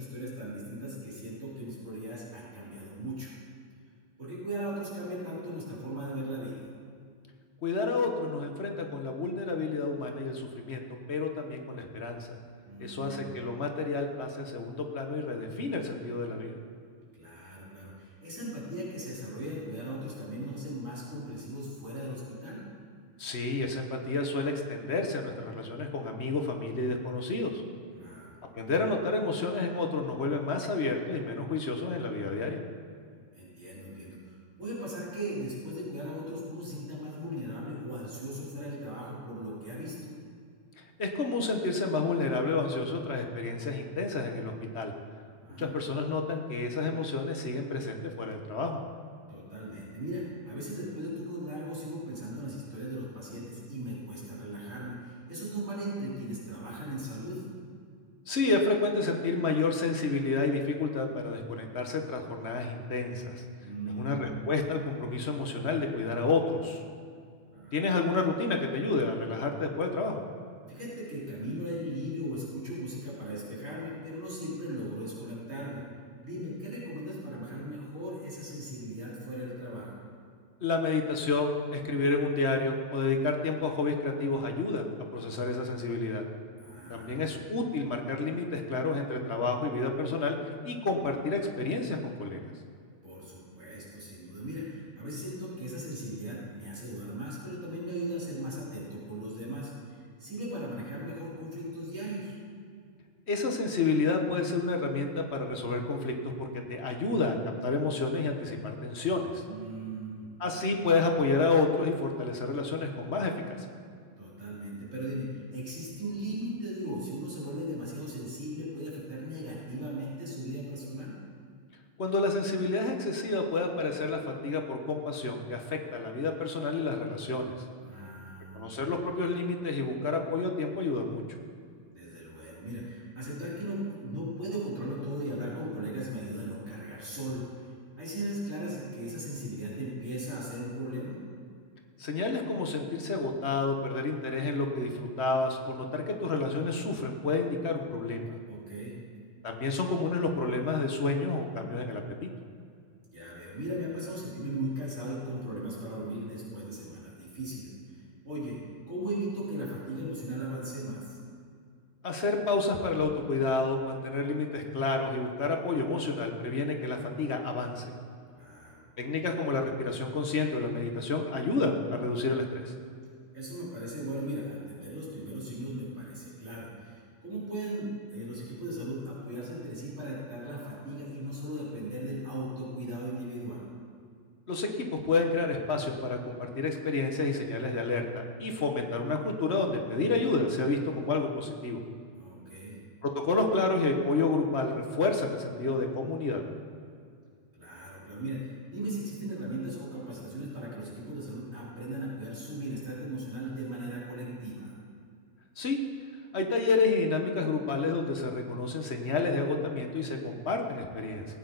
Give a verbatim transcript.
historias tan distintas que siento que mis prioridades han cambiado mucho. ¿Por qué cuidar a otros cambia tanto nuestra forma de ver la vida? Cuidar a otros nos enfrenta con la vulnerabilidad humana y el sufrimiento, pero también con la esperanza. Eso hace que lo material pase a segundo plano y redefine el sentido de la vida. Claro, claro. Esa empatía que se desarrolla de cuidar a otros también nos hace más comprensivos fuera del hospital. Sí, esa empatía suele extenderse a nuestras relaciones con amigos, familia y desconocidos. Aprender a notar emociones en otros nos vuelve más abiertos y menos juiciosos en la vida diaria. Entiendo, entiendo. Puede pasar que después de cuidar a otros uno se sienta más vulnerable o ansioso fuera del trabajo por lo que ha visto. Es común sentirse más vulnerable o ansioso tras experiencias intensas en el hospital. Muchas personas notan que esas emociones siguen presentes fuera del trabajo. Totalmente. Mira, a veces después de turnos largos sigo pensando en las historias de los pacientes y me cuesta relajarme. ¿Eso es normal entre quienes trabajan en salud? Sí, es frecuente sentir mayor sensibilidad y dificultad para desconectarse tras jornadas intensas. Es una respuesta al compromiso emocional de cuidar a otros. ¿Tienes alguna rutina que te ayude a relajarte después del trabajo? Fíjate que camino al libro o escucho música para despejarme, pero no siempre logro desconectarme. Dime, ¿qué recomiendas para bajar mejor esa sensibilidad fuera del trabajo? La meditación, escribir en un diario o dedicar tiempo a hobbies creativos ayuda a procesar esa sensibilidad. También es útil marcar límites claros entre trabajo y vida personal y compartir experiencias con colegas. Por supuesto, sin duda. Mira, a veces siento que esa sensibilidad me hace dudar más, pero también me ayuda a ser más atento con los demás. Sirve para manejar mejor conflictos diarios. Esa sensibilidad puede ser una herramienta para resolver conflictos porque te ayuda a captar emociones y anticipar tensiones. Así puedes apoyar a otros y fortalecer relaciones con más eficacia. Totalmente, pero dime, ¿existe un límite? Digo, si uno se vuelve demasiado sensible, ¿puede afectar negativamente su vida personal? Cuando la sensibilidad es excesiva puede aparecer la fatiga por compasión que afecta la vida personal y las relaciones. Reconocer los propios límites y buscar apoyo a tiempo ayuda mucho. Desde luego, mira, aceptar que no, no puedo controlar todo y hablar con colegas me ayuda a no cargar solo. ¿Hay señales claras de que esa sensibilidad empieza a ser un problema? Señales como sentirse agotado, perder interés en lo que disfrutabas o notar que tus relaciones sufren puede indicar un problema. Okay. También son comunes los problemas de sueño o cambios en el apetito. Ya veo, mira, me ha pasado sentirme muy cansado y con problemas para dormir después de semanas difíciles. Oye, ¿cómo evito que la fatiga emocional avance más? Hacer pausas para el autocuidado, mantener límites claros y buscar apoyo emocional previene que la fatiga avance. Técnicas como la respiración consciente o la meditación ayudan a reducir el estrés. Eso me parece bueno, mira, entender los primeros signos me parece claro. ¿Cómo pueden eh, los equipos de salud apoyarse entre sí para evitar la fatiga y no solo depender del autocuidado individual? Los equipos pueden crear espacios para compartir experiencias y señales de alerta y fomentar una cultura donde pedir ayuda sea visto como algo positivo. Okay. Protocolos claros y apoyo grupal refuerzan el sentido de comunidad. Claro, pero mira, dime si existen herramientas o capacitaciones para que los equipos de salud aprendan a cuidar su bienestar emocional de manera colectiva. Sí, hay talleres y dinámicas grupales donde se reconocen señales de agotamiento y se comparten experiencias.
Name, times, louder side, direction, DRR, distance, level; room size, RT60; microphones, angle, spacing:
voice 1, 0.0-3.3 4.2-6.7 12.6-13.3 17.1-22.6 27.9-28.4 33.3-40.1 45.4-45.7 49.3-57.4 63.6-64.3 67.5-67.9 70.7-75.8 76.2-79.9 86.6-87.3 93.0-102.4 109.5-110.3 114.2-121.2 127.8-128.7 131.9-141.2 148.5-149.0 153.1-158.6 158.9-161.2 168.3-168.8 173.3-183.7 192.2-192.8 197.5-204.7, right 1 dB, 85° right, -8 dB, 4.2 m, -38 dB
voice 2, 7.6-12.3 12.8-16.6 23.2-27.6 28.6-32.6 40.8-44.9 45.6-48.8 58.3-63.4 63.9-66.8 67.7-70.2 80.6-86.2 86.9-90.4 90.6-92.5 103.3-106.1 106.4-107.4 107.6-109.4 110.4-113.6 122.0-127.5 128.5-131.2 142.0-148.4 149.4-152.3 162.0-167.9 169.0-172.7 184.5-191.8 193.0-196.4 205.6-205.8 206.3-211.2, left 3 dB, 55° left, 4 dB, 1.4 m, -30 dB
18.5 x 8.9 x 4.0 m, 2.2 s
omnidirectional pair, 1.3 m